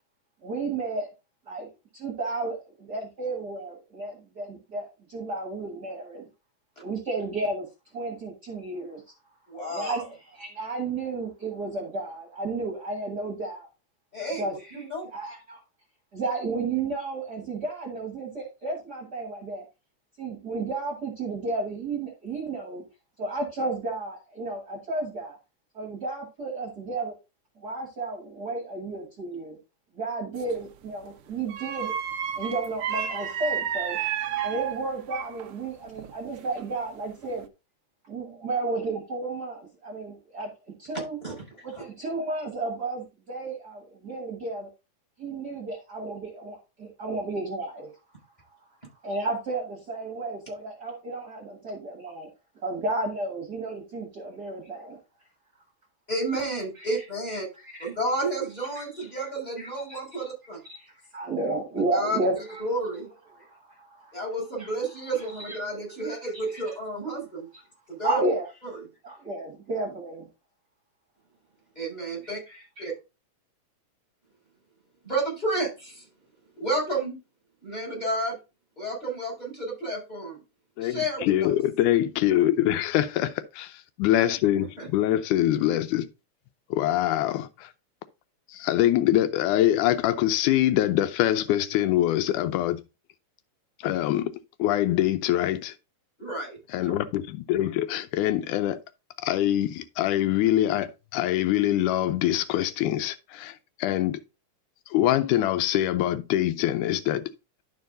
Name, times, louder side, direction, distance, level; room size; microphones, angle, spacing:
voice 1, 0.4-1.1 1.5-1.7 1.9-6.3 6.8-7.7 7.9-9.0 9.7-13.7 14.3-14.9 15.1-15.6 16.1-19.7 20.2-22.8 23.2-25.4 25.7-27.1 27.6-29.6 29.9-31.9 32.4-34.0 34.4-37.5 38.0-41.2 41.6-44.7 45.2-47.9 49.0-52.3 52.6-55.0 56.8-58.1 58.7-59.3 59.6-60.3 60.6-63.0 63.3-65.6 66.0-66.6 67.5-67.6 68.0-68.5 69.0-70.3 72.2-72.9, right 3 dB, 40° right, 1.9 m, -33 dB
voice 2, 9.5-10.1 14.1-15.1 41.2-41.4 41.7-41.8 56.1-57.5 57.8-60.6 61.9-62.2 62.6-63.1 64.1-67.5 67.9-68.2 68.6-68.7 71.8-72.4 72.8-72.9 75.0-76.1 76.6-77.2 77.6-78.4 78.8-80.4 80.8-81.5 84.6-84.9 96.2-96.6 96.8-96.9, right 1 dB, 10° left, 5.4 m, -31 dB
sound 1, 30.3-30.7 31.5-35.5 35.9-36.8 37.2-37.5, right 9 dB, 85° right, 1.2 m, -31 dB
voice 3, 80.8-86.1 86.7-87.7 88.5-92.8 93.8-94.3 94.6-95.7 96.7-98.8 99.2-104.2 104.9-107.2, left 13 dB, 85° left, 2.1 m, -24 dB
12.0 x 4.7 x 3.8 m
omnidirectional pair, 3.5 m